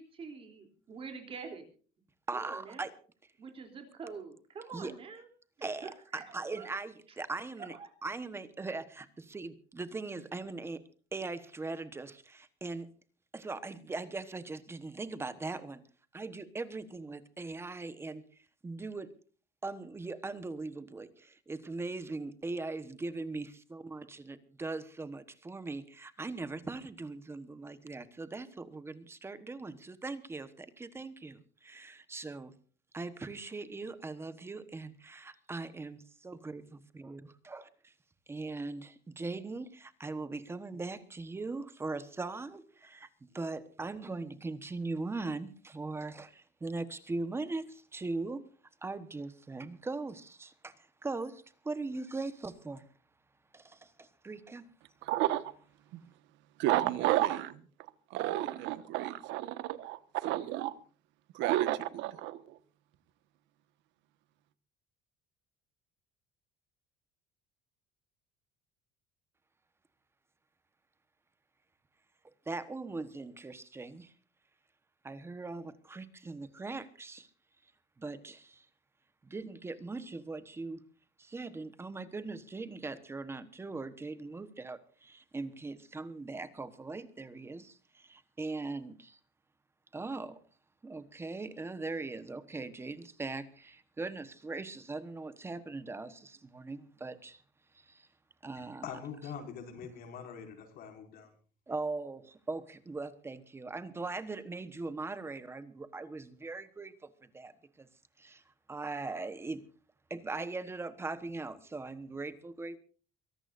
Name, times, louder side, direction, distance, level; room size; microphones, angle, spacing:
voice 1, 0.0-1.7 2.3-2.8 3.4-5.2 6.1-6.7 7.7-7.9, right 5 dB, 30° right, 3.3 m, -46 dB
voice 2, 2.3-2.9 4.7-4.9 5.6-7.8 8.0-10.8 11.1-12.9 13.3-15.8 16.1-18.2 18.6-19.1 19.6-32.5 32.9-37.9 38.3-43.1 43.3-48.4 48.8-52.8 53.5-54.6 72.5-74.1 75.0-77.3 78.0-78.7 79.2-80.8 81.2-89.2 89.9-90.4 90.8-97.4 97.7-98.1 98.4-98.9 101.7-107.9 108.2-108.4 108.7-109.6 110.1-112.8, right 3 dB, 15° right, 1.2 m, -40 dB
voice 3, 55.0-55.4 56.6-57.6 58.1-60.7 61.3-62.4, right 14 dB, 75° right, 1.5 m, -31 dB
voice 4, 98.6-101.3, left 7 dB, 50° left, 5.8 m, -44 dB
23.5 x 18.0 x 2.6 m
cardioid pair, 165°, 19 cm